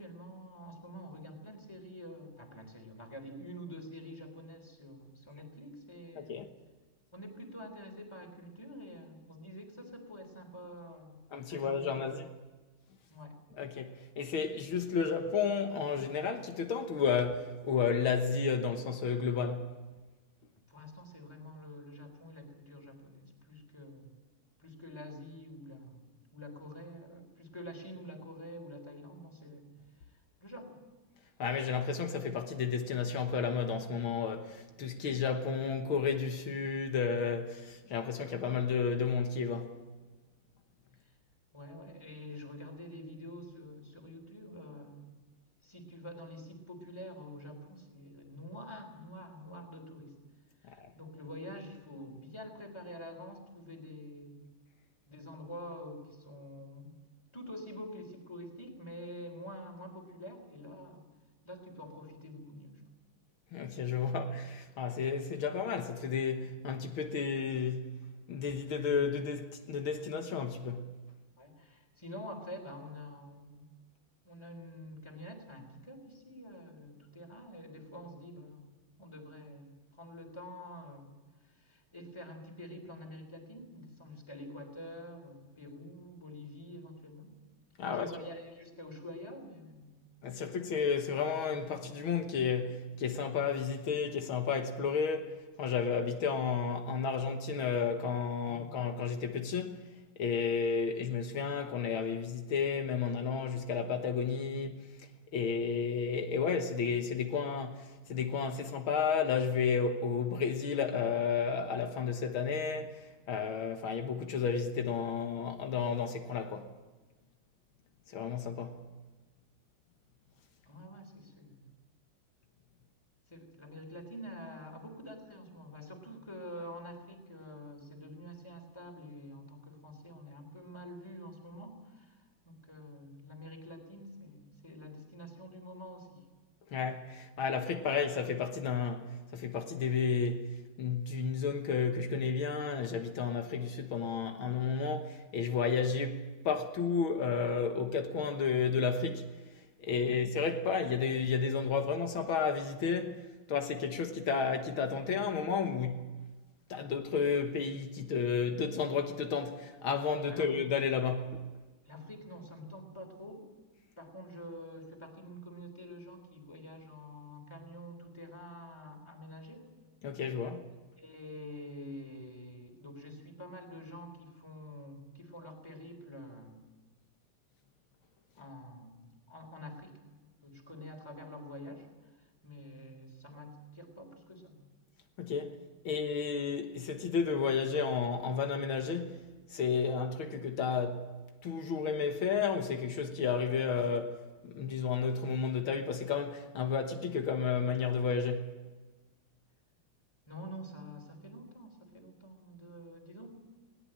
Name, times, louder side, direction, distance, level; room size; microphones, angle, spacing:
voice 1, 0.0-6.4 7.1-12.1 13.1-13.4 20.7-24.2 24.6-29.6 30.4-30.8 41.0-41.1 41.5-45.2 45.6-50.1 50.6-54.5 55.1-57.0 57.3-61.1 61.4-62.8 71.4-73.7 74.2-81.1 81.5-87.4 87.8-89.9 98.5-98.7 120.7-121.7 123.3-136.2 160.3-160.6 161.9-163.5 164.0-169.7 171.0-176.6 178.4-180.0 180.4-184.7 200.3-203.3, equal, 15° left, 3.4 m, -47 dB
voice 2, 6.2-6.5 11.3-12.3 13.6-19.7 31.4-39.8 50.7-50.9 63.5-67.9 68.3-70.9 87.8-88.1 90.2-99.8 100.2-104.9 105.3-116.7 118.1-118.8 136.7-140.5 140.8-149.3 149.8-153.2 153.5-156.1 156.7-161.4 170.0-170.7 185.2-185.6 185.8-189.2 189.5-191.1 191.4-198.5, left 6 dB, 80° left, 2.1 m, -32 dB
20.0 x 18.0 x 8.8 m
omnidirectional pair, 2.2 m